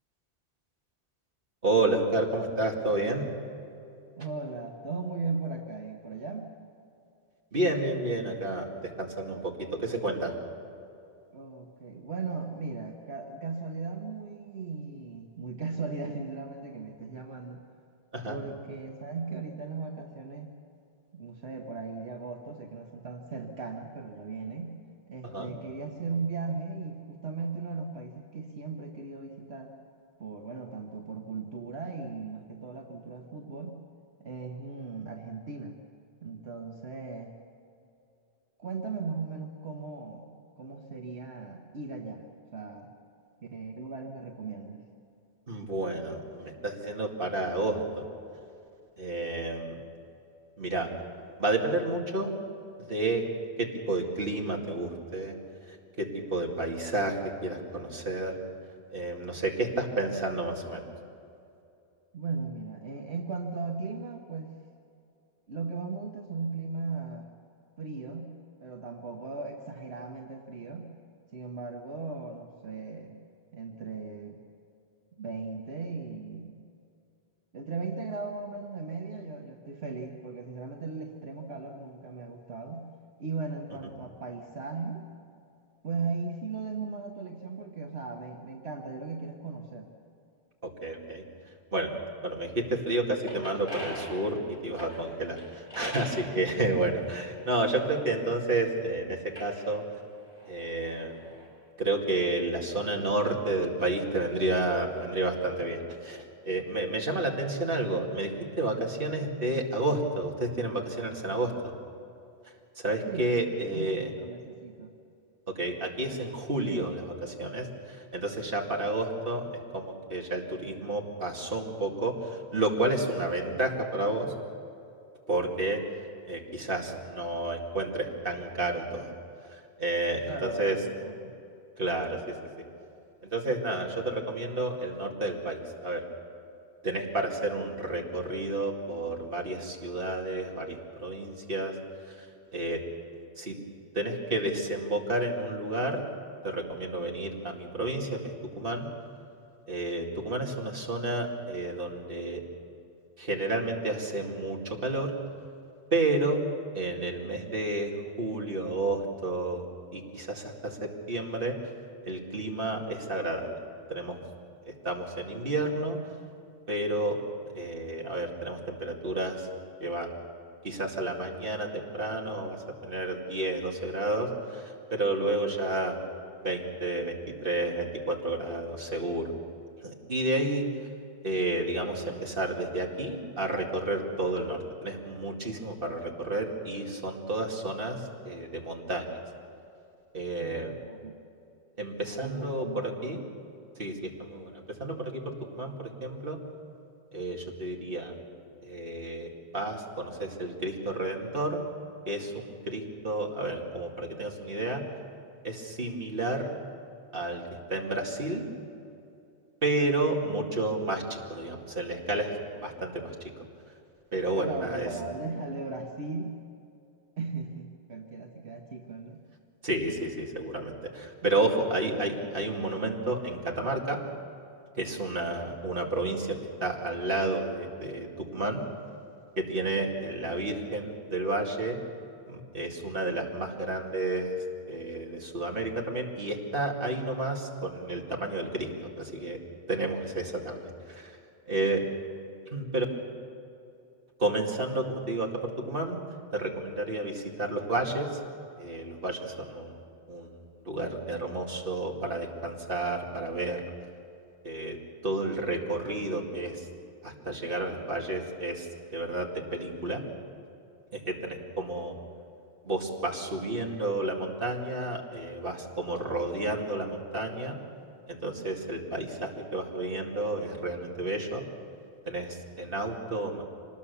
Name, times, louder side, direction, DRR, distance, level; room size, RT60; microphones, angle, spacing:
voice 1, 1.6-3.3 7.5-10.3 18.1-18.4 25.2-25.5 45.5-48.0 49.0-49.8 50.6-50.9 51.4-52.3 52.8-53.3 53.6-55.4 55.7-58.3 58.9-60.8 90.6-91.2 91.7-91.9 92.2-99.8 100.4-101.2 101.8-111.7 112.8-114.1 115.5-124.3 125.3-125.8 126.3-129.1 129.5-130.8 131.8-132.4 133.2-136.0 136.8-141.8 142.1-142.3 142.5-142.8 143.4-143.6 143.9-146.0 146.4-148.9 149.7-152.4 153.2-155.1 155.9-156.4 156.7-159.6 159.9-161.6 162.0-163.5 163.9-164.2 164.6-166.0 166.7-167.2 167.5-169.5 169.8-170.1 170.6-176.0 176.4-179.3 179.8-180.7 181.2-189.2 190.1-190.8 191.8-193.2 193.8-196.4 197.1-198.1 198.6-201.6 202.1-204.8 205.4-206.5 207.1-207.4 207.7-208.4 209.6-213.3 214.1-214.9 219.6-224.0 224.8-228.6 229.4-231.8 232.3-238.7 239.0-239.4 239.7-241.2 241.5-241.9 242.5-242.9 244.2-246.0 246.3-248.2 248.6-249.8 250.1-250.3 250.6-253.6 254.4-256.7 257.0-258.7 258.9-260.0 260.9-261.9 262.6-267.6 268.1-271.4 272.1-273.4, right 2 dB, 60° right, 0 dB, 2.5 m, -31 dB
voice 2, 4.2-6.5 11.3-17.6 18.3-20.5 21.1-24.8 25.1-29.7 30.2-33.8 34.2-35.8 36.2-37.3 38.6-42.9 43.5-44.8 62.1-64.5 65.5-67.3 67.8-70.9 71.3-73.1 73.5-74.4 75.2-76.6 77.5-82.9 83.2-85.1 85.8-89.9 96.9-97.1 113.1-114.9 130.3-131.4 190.4-191.1 192.2-193.2 210.3-210.4 214.3-216.4 217.2-219.2, right 4 dB, 85° right, 2 dB, 1.5 m, -37 dB
sound 1, 93.0-96.2 97.0-98.7 99.2-101.5, equal, 25° left, 5.7 m, -43 dB
25.5 x 19.5 x 7.0 m, 2.6 s
omnidirectional pair, 1.1 m